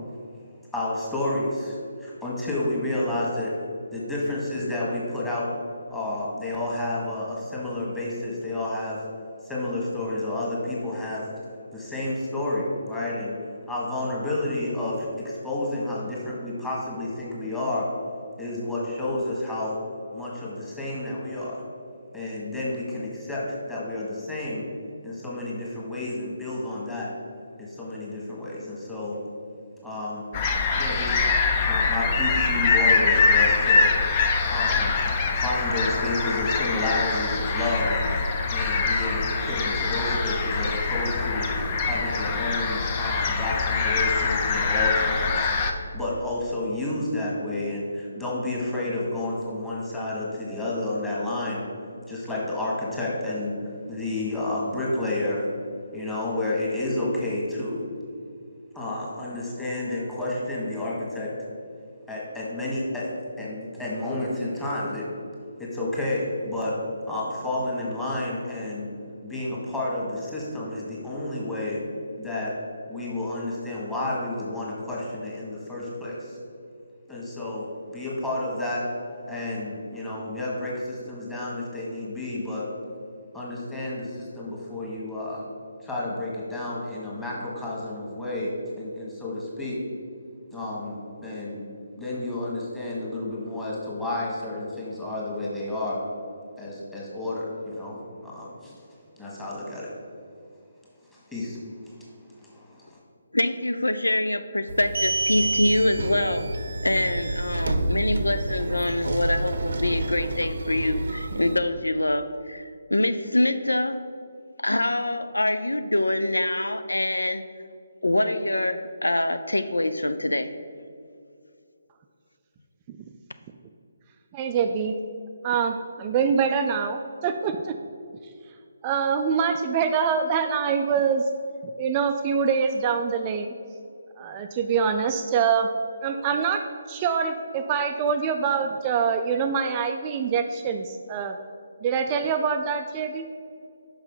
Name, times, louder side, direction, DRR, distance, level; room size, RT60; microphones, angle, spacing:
voice 1, 0.7-3.5 3.9-5.4 5.9-9.0 9.4-11.3 11.7-13.4 13.7-17.9 18.4-19.8 20.1-21.6 22.1-24.7 25.0-27.1 27.6-29.2 29.8-30.2 30.7-31.3 31.7-33.9 34.5-34.9 35.4-38.0 38.5-41.5 41.9-45.5 45.9-51.6 52.1-53.5 53.9-55.5 55.9-57.8 58.7-61.3 62.1-63.1 63.4-65.0 65.6-66.7 67.1-68.9 69.2-71.8 72.2-72.5 72.9-76.4 77.1-78.9 79.3-82.7 83.3-85.4 85.8-89.8 90.5-91.7 92.0-96.0 96.6-98.7 99.2-99.9 101.1-101.6 101.8-103.0, left 2 dB, 10° left, -6 dB, 1.6 m, -30 dB
sound 1, 30.3-45.7, left 4 dB, 30° left, 0.6 m, -24 dB
voice 2, 103.3-106.4 106.8-114.0 114.6-117.4 118.0-120.5, left 1 dB, 85° left, 11 dB, 0.4 m, -25 dB
sound 2, 104.7-111.6, right 2 dB, 60° right, 0.6 m, -28 dB
voice 3, 124.3-125.0 125.4-127.7 128.8-131.2 131.8-133.5 134.2-135.7 136.0-141.4 141.8-143.3, right 6 dB, 25° right, 5 dB, 0.3 m, -25 dB
5.8 x 5.4 x 5.6 m, 2.3 s
figure-of-eight pair, 145°, 0 cm